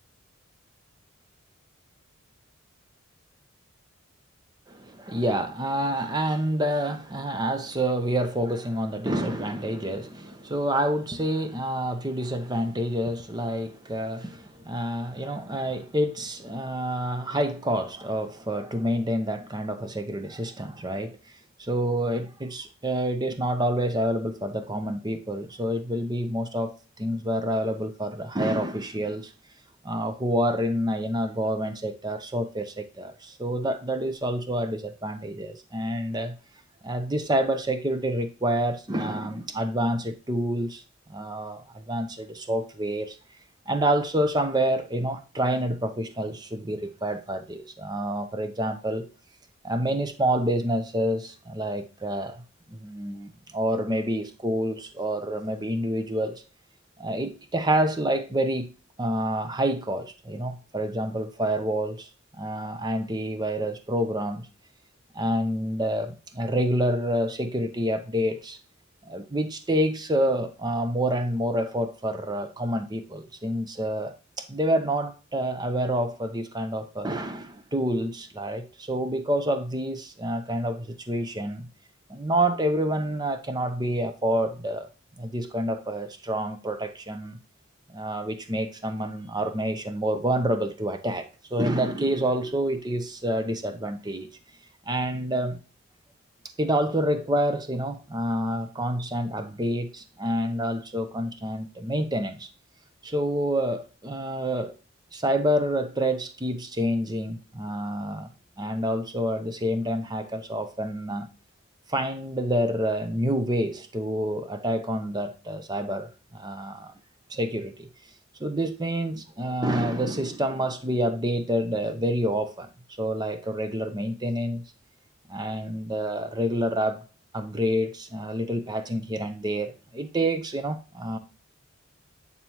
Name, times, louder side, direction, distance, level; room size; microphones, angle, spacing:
voice 1, 4.7-21.2 21.6-26.7 27.0-29.3 29.8-36.4 36.8-40.8 41.1-43.2 43.7-49.1 49.6-52.4 52.7-56.4 57.0-58.7 59.0-64.5 65.1-68.6 69.1-81.7 82.1-84.9 85.2-87.4 87.9-91.2 91.5-94.3 94.9-95.6 96.6-102.5 103.0-104.7 105.1-108.3 108.6-111.3 111.9-116.9 117.3-117.9 118.4-122.7 123.0-124.6 125.3-127.0 127.3-131.2, right 1 dB, 20° right, 0.6 m, -28 dB
8.9 x 4.1 x 3.0 m
head